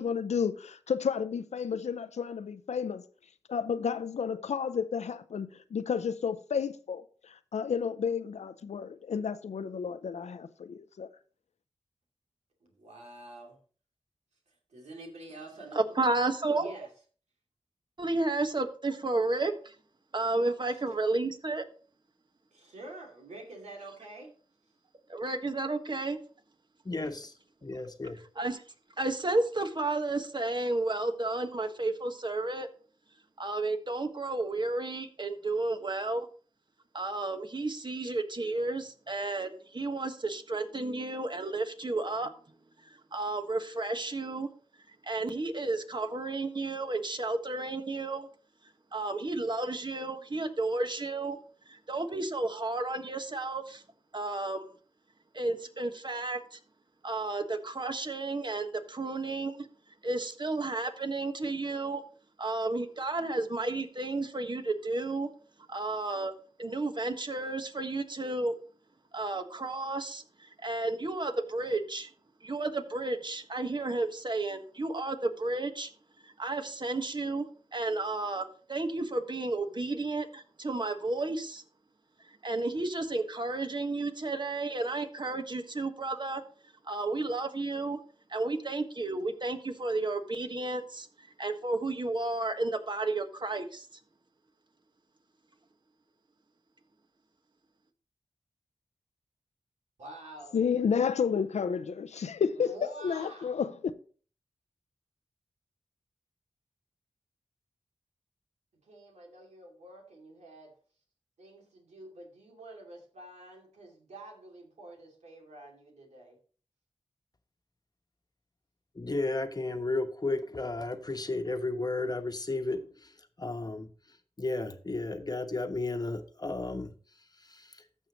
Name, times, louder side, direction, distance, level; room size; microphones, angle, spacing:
voice 1, 0.0-3.0 3.5-11.1 100.5-102.7 103.0-103.7, left 6 dB, 80° left, 0.6 m, -31 dB
voice 2, 12.6-13.6 14.7-15.8 16.5-16.9 20.7-21.0 22.5-24.3 100.0-100.5 102.5-103.6 108.8-110.7 111.4-116.4, right 2 dB, 90° right, 2.6 m, -47 dB
voice 3, 15.7-16.7 18.0-19.7 20.1-21.7 25.1-26.2 28.3-28.6 29.0-32.7 33.4-36.3 36.9-42.3 43.1-44.5 45.0-48.3 48.9-51.4 51.7-53.8 54.1-54.7 55.3-56.6 57.0-59.7 60.0-62.0 62.4-65.3 65.7-66.3 66.6-68.5 69.1-72.1 72.4-75.9 76.2-81.6 82.3-86.4 86.8-88.0 88.3-91.1 91.4-93.9, right 2 dB, 45° right, 1.4 m, -32 dB
voice 4, 26.8-27.3 27.6-28.2 118.9-123.1 123.4-123.9 124.4-126.9 127.5-127.8, left 2 dB, 35° left, 1.1 m, -33 dB
14.5 x 5.6 x 3.0 m
cardioid pair, 45°, 11 cm